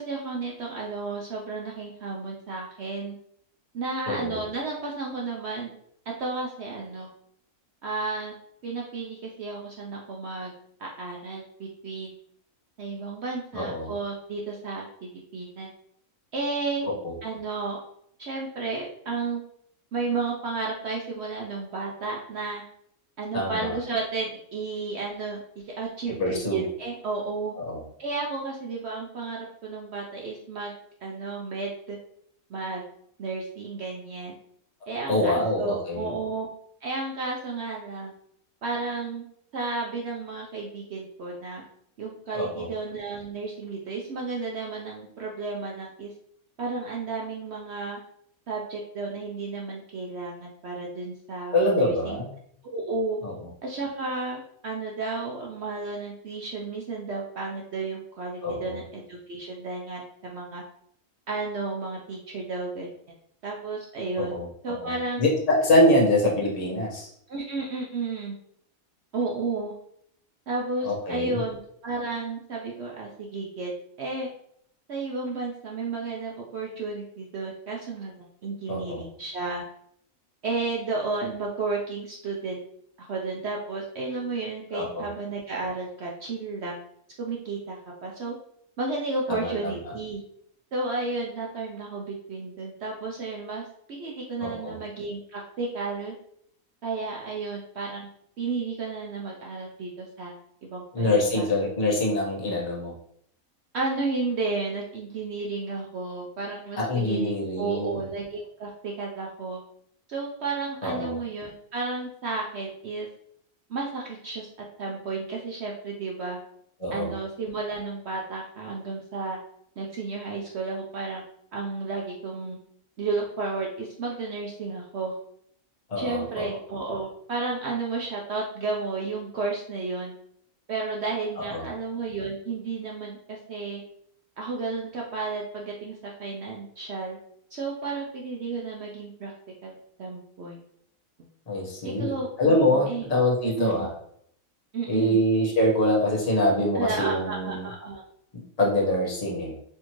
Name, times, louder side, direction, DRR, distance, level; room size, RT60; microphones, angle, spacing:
voice 1, 0.0-3.2 3.7-5.7 6.1-7.1 7.8-8.3 8.6-10.5 10.8-12.1 12.8-15.7 16.3-16.8 17.2-17.8 18.2-19.4 19.9-22.6 23.2-27.5 28.0-30.7 31.0-32.0 32.5-32.8 33.2-34.4 34.9-36.5 36.8-38.1 38.6-39.2 39.5-41.6 42.0-46.1 46.6-48.0 48.5-52.2 52.6-53.2 53.6-60.6 61.3-62.9 63.4-64.4 64.6-65.2 67.3-68.4 69.1-69.7 70.5-73.7 74.0-74.3 74.9-79.6 80.4-82.6 83.0-86.8 87.2-88.4 88.8-90.2 90.7-96.1 96.8-98.1 98.4-100.4 100.6-101.4 103.7-107.3 107.6-109.6 110.1-113.1 113.7-114.5 114.8-116.4 116.9-119.4 119.8-121.3 121.5-122.6 123.0-125.1 126.0-130.2 130.7-133.8 134.4-137.2 137.5-139.3 139.6-140.6 141.8-143.1 143.4-143.9 144.7-145.2 146.7-148.0, right 3 dB, 60° right, -2 dB, 0.8 m, -32 dB
voice 2, 4.1-4.4 13.5-13.9 16.8-17.2 23.3-23.8 26.1-26.7 27.6-27.8 35.1-36.1 42.3-42.7 51.5-52.3 53.2-53.3 58.4-58.8 64.2-67.1 70.8-71.4 78.7-79.0 84.7-85.1 89.3-89.9 94.4-94.8 100.9-102.9 106.8-108.0 110.8-111.2 116.8-117.1 125.9-126.5 131.4-131.7 141.5-143.9 144.9-147.7 148.6-149.5, left 1 dB, 30° left, -3 dB, 1.1 m, -25 dB
4.4 x 2.7 x 3.0 m, 0.68 s
omnidirectional pair, 1.5 m